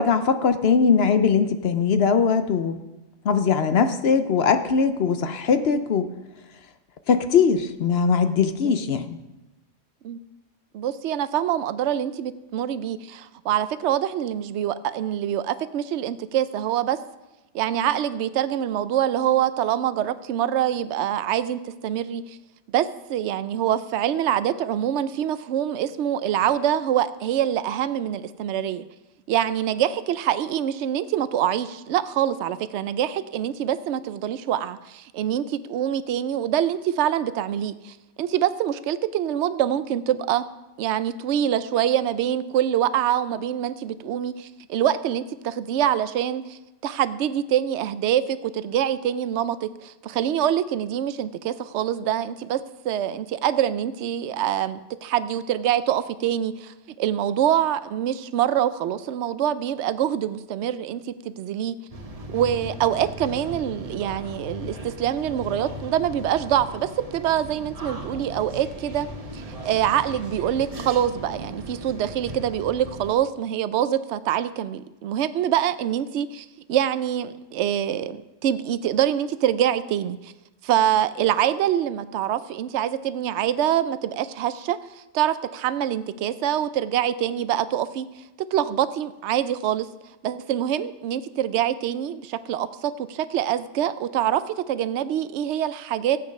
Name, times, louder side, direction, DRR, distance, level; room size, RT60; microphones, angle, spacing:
voice 1, 0.0-2.7 3.2-6.1 7.1-9.2, left 6 dB, 60° left, 10 dB, 0.9 m, -20 dB
voice 2, 10.7-17.0 17.5-22.2 22.7-28.8 29.3-40.4 40.8-61.7 62.3-69.1 69.3-80.3 80.6-84.8 85.1-88.1 88.5-89.9 90.2-96.2, right 10 dB, 70° right, 14 dB, 0.9 m, -25 dB
sound 1, 61.9-73.1, right 1 dB, 30° right, 1.1 m, -38 dB
14.0 x 8.6 x 5.3 m, 1.0 s
omnidirectional pair, 1.3 m